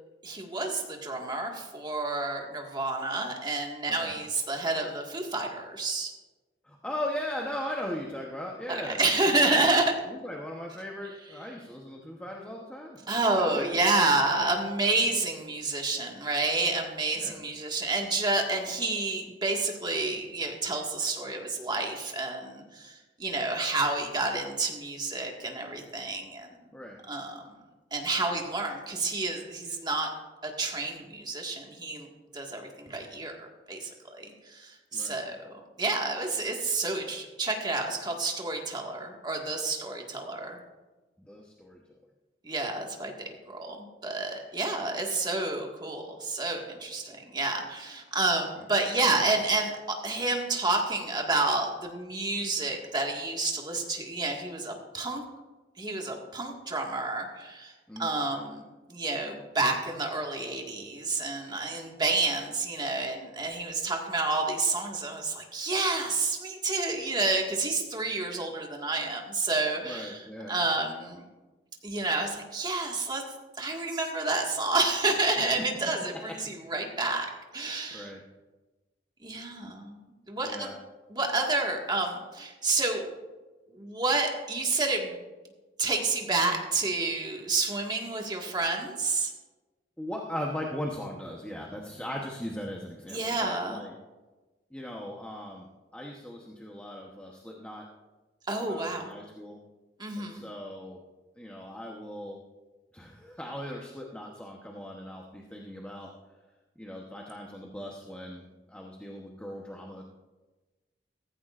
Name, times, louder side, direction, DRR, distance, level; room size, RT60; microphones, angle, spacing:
voice 1, 0.2-6.1 8.7-9.9 13.1-26.6 27.1-27.4 27.9-30.1 30.4-32.1 32.3-40.6 42.4-55.2 55.8-57.7 58.0-70.2 70.5-71.2 71.8-73.2 73.6-77.3 77.5-78.1 79.2-80.0 80.3-80.7 81.1-83.1 83.8-85.2 85.8-89.3 93.1-93.8 98.5-99.1 100.0-100.4, right 2 dB, 25° right, 1 dB, 1.8 m, -29 dB
voice 2, 3.9-4.2 6.6-9.2 10.1-13.0 13.4-13.8 17.2-17.4 26.7-27.0 34.9-35.2 41.2-41.8 48.6-48.7 57.9-58.1 69.8-70.5 75.4-75.5 77.9-78.2 80.4-80.8 90.0-93.9 94.7-97.9 98.6-99.6 100.2-101.0 101.4-102.4 102.9-106.1 106.8-110.0, left 1 dB, 5° left, -1 dB, 0.9 m, -38 dB
15.5 x 15.0 x 2.5 m, 1.2 s
head